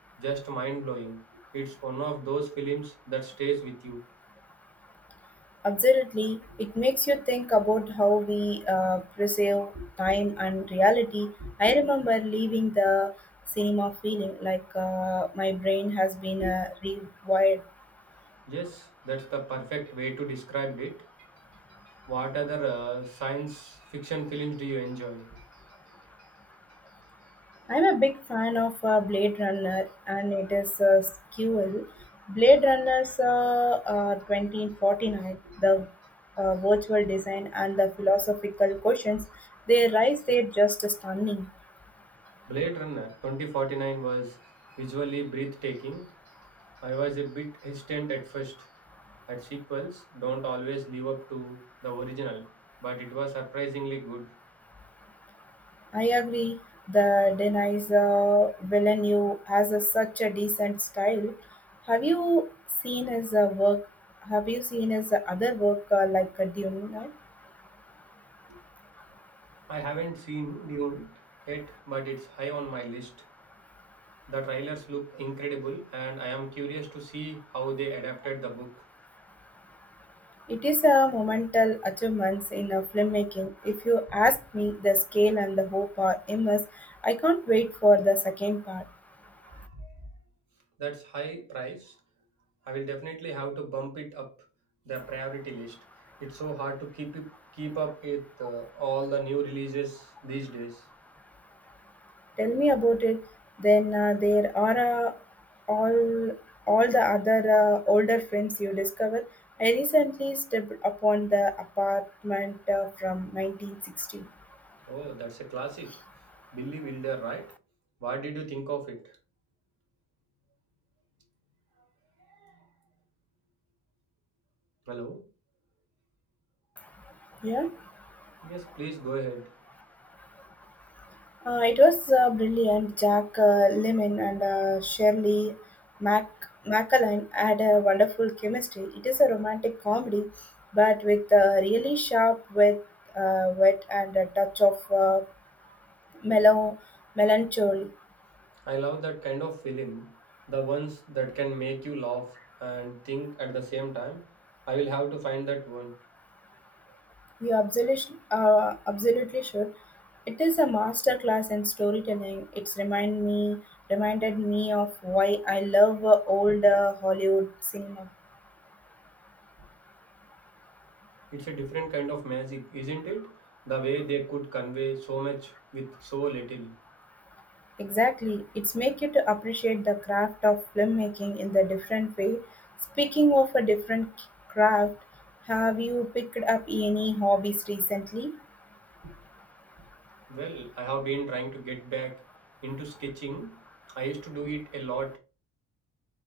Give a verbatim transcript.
just mind blowing. It's one of those films that stays with you. Absolutely, it makes you think about how we uh, preserve time and reality. I remember leaving the cinema feeling like uh, my brain has been uh, rewired. Yes, that's the perfect way to describe it. What other uh, science fiction films do you enjoy? I'm a big fan of uh, Blade Runner, and it is a sequel. Blade Runner's uh, uh, twenty forty-nine, the uh, virtual design and the philosophical questions they raise, they're just stunning. Blade Runner twenty forty-nine was visually breathtaking. I was a bit hesitant at first, as sequels don't always live up to the original, but it was surprisingly good. I agree. The Denis uh, Villeneuve has a, such a decent style. Have you seen his uh, work? Have you seen his other work uh, like uh, Dune? No? I haven't seen Dune yet, but it's high on my list. The trailers look incredible, and I am curious to see how they adapted the book. It is a monumental achievement in uh, filmmaking. If you ask me, the scale and the hope are immense. I can't wait for the second part. That's high price. I will definitely have to bump it up the priority list. It's so hard to keep it, keep up with uh, all the new releases these days. Tell me about it. Then uh, there are uh, all all the other uh, older films you discover. I recently stepped upon the apartment uh, from nineteen sixty. Oh, that's a classic. Billy Wilder, right? What did you think of it? Hello? Yeah, Yes, please go ahead. uh, it was uh, brilliant. Jack uh, Lemmon and uh, Shirley Mac McAlpine had a wonderful chemistry. It is a romantic comedy, but with a really sharp wit, uh, wit and a touch of uh, mellow melancholy. I love that kind of film, the ones that can make you laugh and think at the same time. I will have to find that one. You absolutely, uh, absolutely should. It is a master class in storytelling. It's remind me reminded me of why I love uh, old uh, Hollywood cinema. It's a different kind of magic, isn't it? The way they could convey so much with so little. Exactly, it's make you to appreciate the craft of filmmaking in the different way. Speaking of a different craft, have you picked up any hobbies recently? Well, I have been trying to get back into sketching. I used to do it a lot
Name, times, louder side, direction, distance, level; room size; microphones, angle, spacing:
voice 1, 0.2-1.2 1.5-4.0 9.7-9.8 11.4-11.5 16.4-16.5 18.5-21.0 21.9-25.4 35.0-35.1 35.4-35.5 42.5-44.5 44.8-46.1 46.8-48.7 49.3-52.5 52.8-54.3 69.7-71.1 71.5-73.1 74.3-78.7 83.6-83.7 89.4-89.9 90.8-91.9 92.7-94.3 94.8-95.8 96.2-100.9 114.9-115.9 116.5-117.5 118.0-119.2 122.4-122.6 124.9-125.2 128.4-129.5 145.7-145.8 148.7-150.1 150.5-154.2 154.7-156.0 171.3-173.3 173.6-176.7 190.3-192.2 192.6-193.5 193.9-195.2, right 5 dB, 75° right, 1.6 m, -33 dB
voice 2, 5.6-6.4 6.7-9.7 10.0-11.3 11.6-13.1 13.6-17.6 27.7-31.1 31.4-31.8 32.3-35.9 36.4-39.2 39.7-41.5 55.9-56.5 56.9-61.3 61.9-62.4 62.8-63.8 64.3-67.1 80.5-86.6 87.0-88.8 102.4-103.2 103.6-105.1 105.7-106.3 106.7-109.2 109.6-113.8 114.1-114.3 127.4-127.7 131.5-135.5 136.0-136.2 136.7-140.3 140.7-142.8 143.2-145.2 146.2-146.7 147.2-147.9 157.4-159.7 160.4-163.6 163.9-167.5 167.7-168.1 177.8-178.4 178.7-182.4 183.0-184.1 184.6-184.9 185.5-188.3, left 1 dB, 5° left, 0.6 m, -25 dB
4.0 x 3.1 x 3.5 m
cardioid pair, 90°, 30 cm